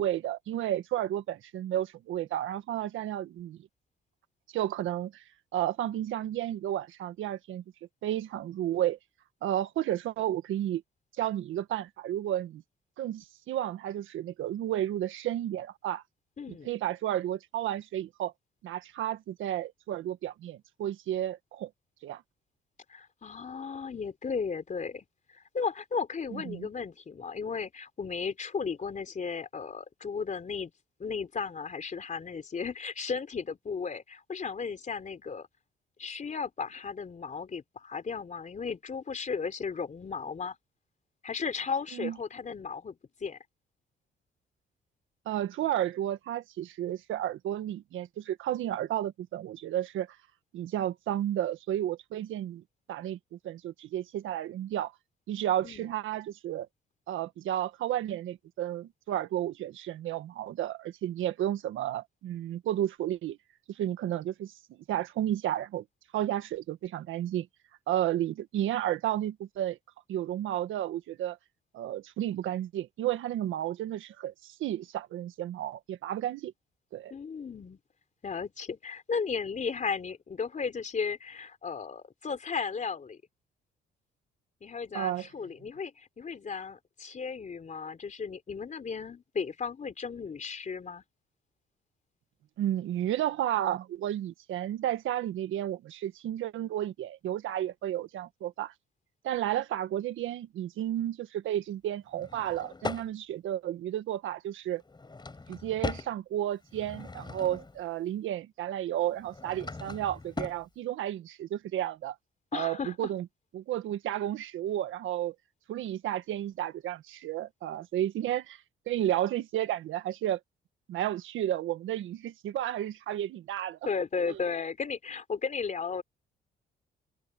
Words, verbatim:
味的，因为猪耳朵本身没有什么味道，然后放到蘸料里，你就可能呃放冰箱腌一个晚上，第二天就是非常入味。呃，或者说我可以教你一个办法，如果你更希望它就是那个入味入的深一点的话，嗯，可以把猪耳朵焯完水以后，拿叉子在猪耳朵表面戳一些孔，这样。哦，也对，也对。那么，那我可以问你一个嗯问题吗？因为我没处理过那些呃猪的内内脏啊，还是它那些身体的部位，我想问一下，那个需要把它的毛给拔掉吗？因为猪不是有一些绒毛吗？还是焯水嗯，后它的毛会不见？呃，猪耳朵它其实是耳朵里面就是靠近耳道的部分，我觉得是比较脏的，所以我推荐你把那部分就直接切下来扔掉。你只要吃嗯。它就是呃比较靠外面的那部分猪耳朵，我觉得是没有毛的，而且你也不用怎么嗯过度处理，就是你可能就是洗一下、冲一下，然后焯一下水就非常干净。呃，里里面耳道那部分有绒毛的，我觉得呃处理不干净，因为它那个毛真的是很细小的那些毛，也拔不干净。对，嗯，了解。那你很厉害，你你都会这些呃做菜的料理，你还会怎样呃，处理？你会你会怎样切鱼吗？就是你你们那边北方会蒸鱼吃吗？嗯，鱼的话，我以前在家里那边我们是清蒸多一点，油炸也会有这样做法。但来了法国这边，已经就是被这边同化了，跟他们学的鱼的做法就是直接上锅煎，然后呃淋点橄榄油，然后撒点香料，就这样。地中海饮食就是这样的，呃不过度不过度加工食物，然后处理一下煎一下就这样吃。呃，所以今天跟你聊这些，感觉还是蛮有趣的，我们的饮食习惯还是差别挺大的。对对对，跟你我跟你聊了，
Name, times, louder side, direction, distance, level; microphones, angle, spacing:
voice 1, 0.0-3.6 4.5-5.2 5.5-7.6 8.0-9.0 9.4-10.8 11.2-12.6 13.0-16.0 16.6-18.3 18.6-21.7 22.0-22.2 26.3-26.7 41.9-42.2 45.2-50.1 50.5-52.6 52.9-54.9 55.3-56.7 57.1-63.4 63.7-65.8 66.1-67.5 67.9-69.8 70.1-71.4 71.7-76.5 76.9-77.1 84.9-85.3 92.6-98.7 99.2-104.8 105.5-112.1 112.5-113.2 113.5-115.3 115.7-118.6 118.9-120.4 120.9-123.8 124.2-124.4, right 12 dB, 80° right, 1.5 m, -32 dB
voice 2, 16.4-16.7 22.9-30.7 31.0-35.5 36.0-40.6 41.2-43.0 43.2-43.4 55.6-55.9 77.1-77.8 78.2-83.2 84.6-91.0 112.5-113.1 123.8-126.0, left 5 dB, 40° left, 3.4 m, -35 dB
Drawer open or close / Wood, 102.1-103.1 104.8-106.1 106.6-107.8 109.1-110.6, left 3 dB, 20° left, 5.3 m, -39 dB
cardioid pair, 90°, 20 cm